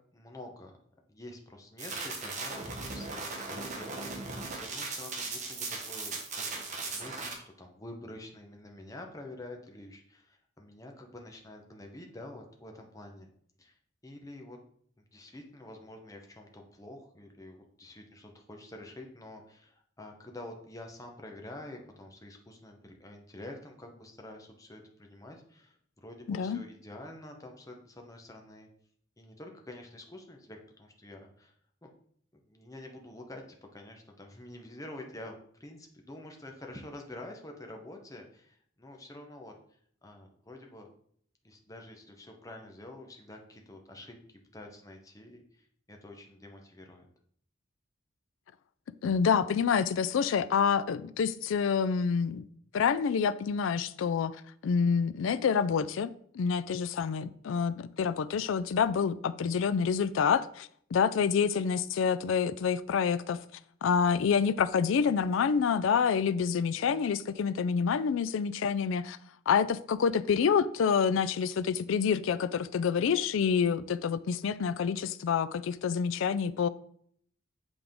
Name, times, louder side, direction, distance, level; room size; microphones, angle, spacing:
voice 1, 0.1-0.8 1.1-13.3 13.6-13.8 14.0-14.6 15.1-28.7 29.2-31.5 31.8-31.9 32.4-33.4 33.7-35.3 35.6-40.9 41.4-47.1, left 1 dB, 15° left, 0.8 m, -48 dB
sound 1, 1.8-7.3, right 3 dB, 35° right, 1.0 m, -38 dB
voice 2, 26.3-26.6 49.0-52.5 52.7-54.3 54.6-63.4 63.8-69.2 69.5-76.7, left 6 dB, 70° left, 0.3 m, -27 dB
7.9 x 3.5 x 3.6 m
head